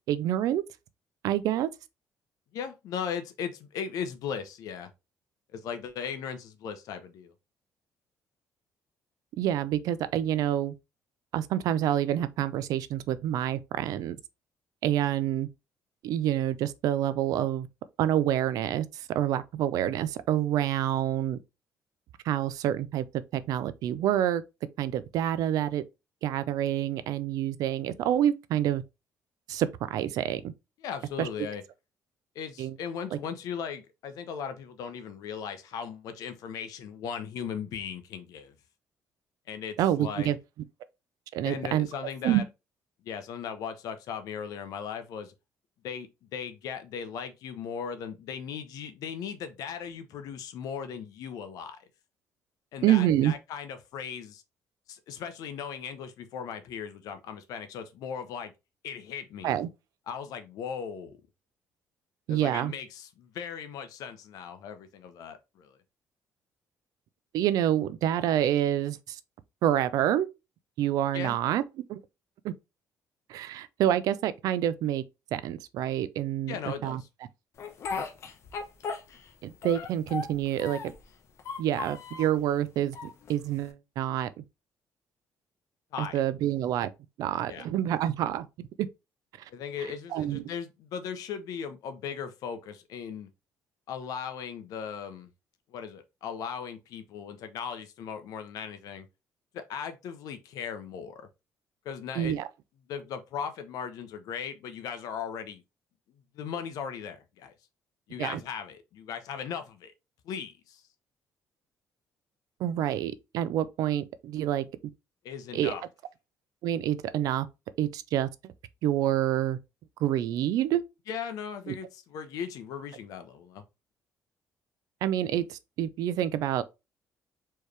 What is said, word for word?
ignorant, I guess. Yeah, no, it's it's it is bliss, yeah. It's like the ignorance is bliss type of deal. Yeah, because, uh, you know, uh, sometimes I'll even have conversations with my friends and, you know, just the level of unawareness or lack of awareness around how certain types of technology work, the kind of data that it's gathering and using. It's always kind of surprising, Yeah, especially absolutely. I it's and once like once you like I think a lot of people don't even realize how much information one human being can give. And oh, it's we can like give and it's And then something endless. that yeah, something that Watch Dogs taught me earlier in my life was they they get they like you more than they need you they need the data you produce more than you alive. And that Mhm. that kind of phrase, s especially knowing English before my peers, which I'm I'm Hispanic, so it's more of like, it hit me. Okay. I was like, "Whoa." It's like, it Yeah. makes very much sense now, everything of that, really. You know, data is forever. You are Yeah. not. So I guess that kind of makes sense, right? Yeah, In no, the it fact does. that they can continue like, uh, yeah, your worth is is not as Tied. a being alive, not Yeah. that high. I think it it's just it's just Um, there's but there should be a a bigger focus in allowing the, um, what is it? Allowing people and technologies to mo more than anything, to actively care more. 'Cause now it yeah, the the profit margins are great, but you guys are already the money's already there, guys. You guys yeah, have it. You guys have enough of it. Please. right. At what point do you like Is it enough. at that point it's enough, it's just pure greed? Yeah, no, I think it's we're reaching we're reaching that level now. I mean, it's if you think about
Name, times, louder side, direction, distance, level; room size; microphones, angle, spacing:
voice 1, 0.1-0.6 1.2-1.7 9.4-10.7 11.3-14.2 14.8-15.5 16.0-17.7 18.0-21.4 22.2-23.0 23.3-24.4 24.8-25.8 26.2-28.8 29.5-30.5 31.2-31.3 32.6-32.7 33.1-33.2 39.8-40.4 41.3-41.9 42.2-42.4 52.8-53.3 59.4-59.7 62.3-62.7 67.3-69.2 69.6-70.3 70.8-71.6 71.9-72.0 72.4-72.5 73.3-75.0 75.3-77.0 79.4-80.8 81.6-84.4 86.0-86.9 87.2-88.7 90.1-90.5 102.2-102.5 108.2-108.4 112.6-114.7 115.5-115.7 116.6-117.5 117.8-118.3 118.8-119.6 120.0-120.8 121.7-121.8 125.0-126.6, right 11 dB, 75° right, 0.5 m, -27 dB
voice 2, 2.5-4.9 5.5-7.3 30.8-31.6 32.3-38.5 39.5-40.4 41.4-42.4 43.0-45.3 45.8-51.9 52.7-54.4 54.9-58.5 58.8-59.5 60.1-61.2 62.3-65.8 71.1-71.4 76.5-77.1 85.9-86.2 87.5-87.7 89.5-93.3 93.9-95.3 95.7-99.1 99.5-101.3 101.8-102.4 102.9-105.6 106.3-107.5 108.1-109.9 110.2-110.8 115.2-115.8 121.1-123.6, left 7 dB, 75° left, 0.8 m, -38 dB
Speech, 77.6-79.3 79.6-81.0 81.4-82.4 82.9-83.7, left 5 dB, 50° left, 0.9 m, -37 dB
4.5 x 3.2 x 3.3 m
cardioid pair, 145°, 6 cm